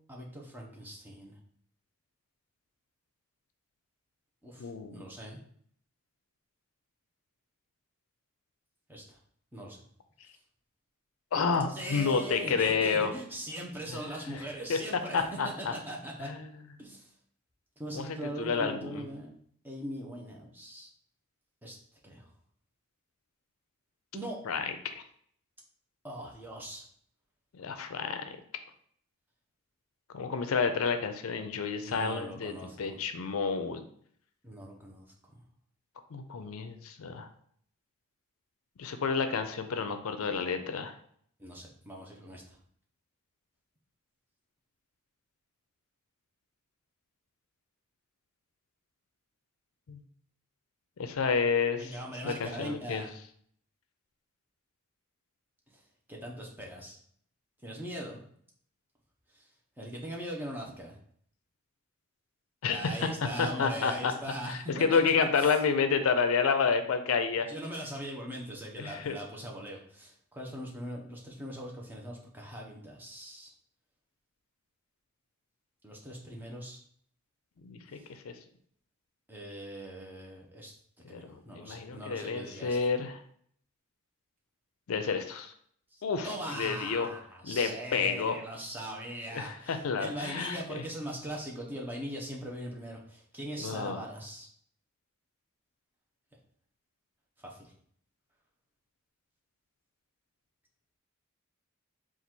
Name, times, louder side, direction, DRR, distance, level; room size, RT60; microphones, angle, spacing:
voice 1, 0.1-1.4 4.4-5.4 8.9-9.2 9.5-9.8 11.7-16.3 16.8-17.1 17.8-19.3 19.6-20.9 21.6-21.8 22.0-22.3 24.1-24.4 26.0-26.9 31.8-33.0 34.4-35.4 41.4-42.6 51.8-53.1 55.7-55.8 56.1-57.0 57.6-58.2 59.3-59.5 59.8-61.0 62.7-65.5 67.5-73.5 75.8-76.8 77.9-78.0 79.3-80.7 81.1-82.8 85.9-94.5 97.4-97.7, right 1 dB, 10° right, -2 dB, 0.7 m, -41 dB
voice 2, 4.6-5.1 11.3-13.1 13.9-14.0 14.3-14.4 14.7-14.8 15.1-15.7 16.2-16.5 17.9-19.0 24.5-24.7 27.5-28.4 30.1-33.8 36.1-37.3 38.8-40.9 49.9-50.0 51.0-51.9 52.2-53.1 62.6-63.0 63.4-64.1 64.5-67.5 68.8-69.1 77.6-78.3 81.0-83.2 84.9-85.5 86.0-87.1 87.4-88.4 89.3-90.8 93.6-94.0, left 5 dB, 80° left, 8 dB, 0.5 m, -30 dB
4.0 x 2.4 x 4.4 m, 0.62 s
head